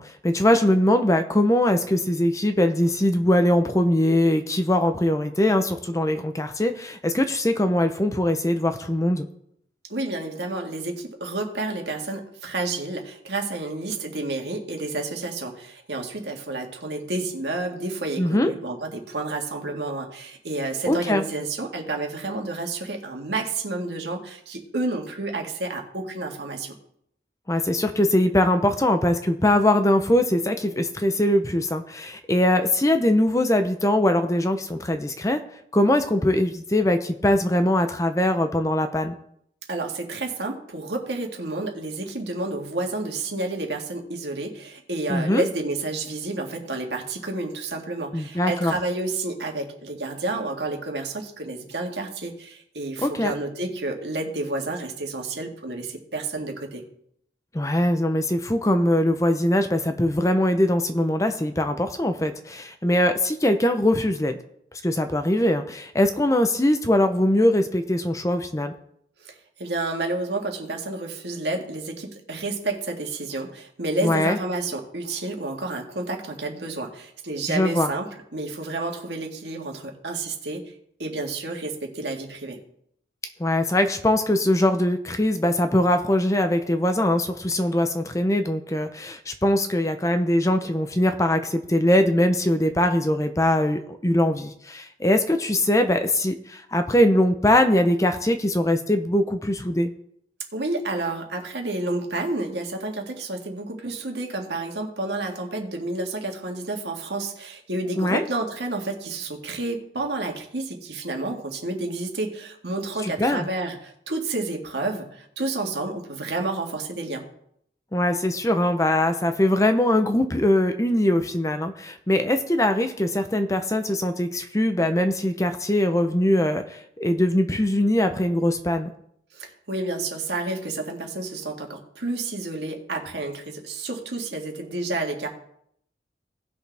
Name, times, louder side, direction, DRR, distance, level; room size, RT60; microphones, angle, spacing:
voice 1, 0.0-9.3 18.2-18.5 20.9-21.2 27.5-35.4 35.7-39.1 45.1-45.5 48.1-48.8 53.0-53.3 57.5-64.4 64.8-68.7 74.0-74.4 77.5-77.9 83.4-99.9 108.0-108.2 113.0-113.5 117.9-128.9, left 1 dB, 15° left, 8 dB, 0.6 m, -22 dB
voice 2, 9.9-26.7 39.7-56.8 69.2-80.7 81.0-82.6 100.5-117.3 129.3-135.3, right 2 dB, 70° right, 2 dB, 1.8 m, -30 dB
17.5 x 6.3 x 3.5 m, 0.70 s
head